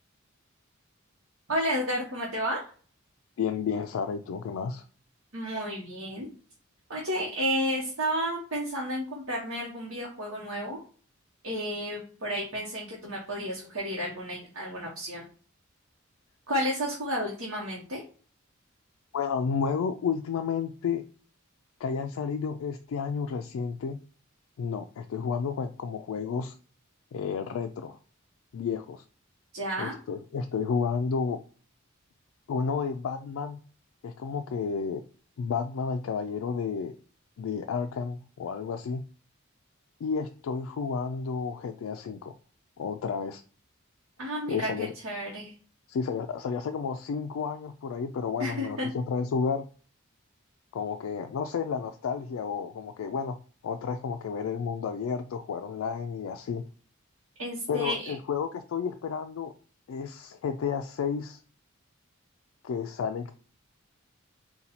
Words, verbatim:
Hola Edgar, ¿cómo te va? Bien, bien, Sara, ¿y tú qué más? Muy bien. Oye, eh, estaba pensando en comprarme algún videojuego nuevo. Eh, por ahí pensé en que tú me podías sugerir alguna, alguna opción. ¿Cuáles has jugado últimamente? Bueno, nuevo últimamente que hayan salido este año reciente, no, estoy jugando jue- como juegos eh, retro, viejos. Ya. Estoy, estoy jugando uno de Batman, es como que Batman, el caballero de, de Arkham o algo así. Y estoy jugando G T A cinco otra vez. Ah, Eh, mira qué salió, chévere. sí, salió, salió hace como cinco años por ahí, pero bueno, me lo quise otra vez jugar. Como que, no sé, la nostalgia o como que, bueno, otra vez como que ver el mundo abierto, jugar online y así. Pero el Este, juego que estoy esperando es G T A seis que sale,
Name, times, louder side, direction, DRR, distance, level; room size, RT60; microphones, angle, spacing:
voice 1, 1.5-2.6 5.3-6.3 6.9-10.8 11.4-15.2 16.5-18.0 29.5-30.0 44.2-45.5 48.4-48.9 57.4-58.0, equal, 80° right, -3 dB, 1.0 m, -31 dB
voice 2, 3.4-4.8 19.1-21.0 21.8-24.0 24.6-26.5 27.1-28.0 28.5-29.0 29.8-31.4 32.5-33.6 34.0-35.0 35.4-36.9 37.4-39.0 40.0-42.3 42.8-43.4 44.5-44.9 45.9-49.6 50.7-53.4 53.6-56.6 57.7-59.5 59.9-61.4 62.6-63.3, left 6 dB, 80° left, 5 dB, 0.3 m, -31 dB
4.1 x 2.3 x 4.1 m, 0.41 s
head